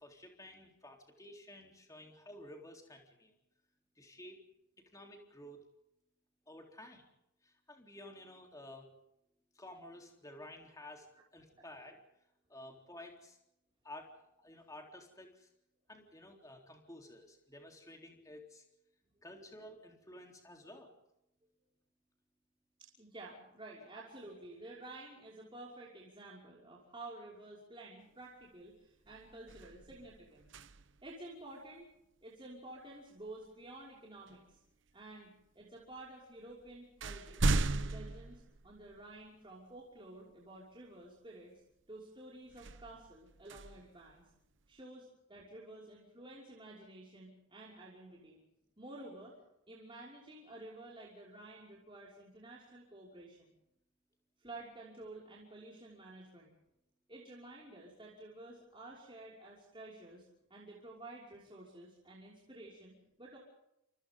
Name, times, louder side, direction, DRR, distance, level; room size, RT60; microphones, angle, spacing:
voice 1, 0.0-3.3 4.0-4.4 4.9-5.6 6.5-7.1 7.4-8.9 9.6-12.0 12.5-13.4 13.8-15.5 15.9-18.6 19.2-20.9, left 1 dB, 15° left, 2 dB, 3.7 m, -52 dB
voice 2, 22.8-30.6 31.0-31.9 32.2-34.6 34.9-37.4 37.8-41.6 41.9-44.2 44.7-48.4 48.8-53.5 54.4-56.5 57.1-63.4, right 2 dB, 25° right, -4 dB, 5.7 m, -51 dB
sound 1, 28.4-28.7 29.0-31.1 33.3-33.5 34.3-35.0 35.9-36.0 36.4-39.2 39.8-39.9 42.5-44.7, right 2 dB, 60° right, 1.0 m, -37 dB
30.0 x 28.5 x 3.9 m, 0.84 s
head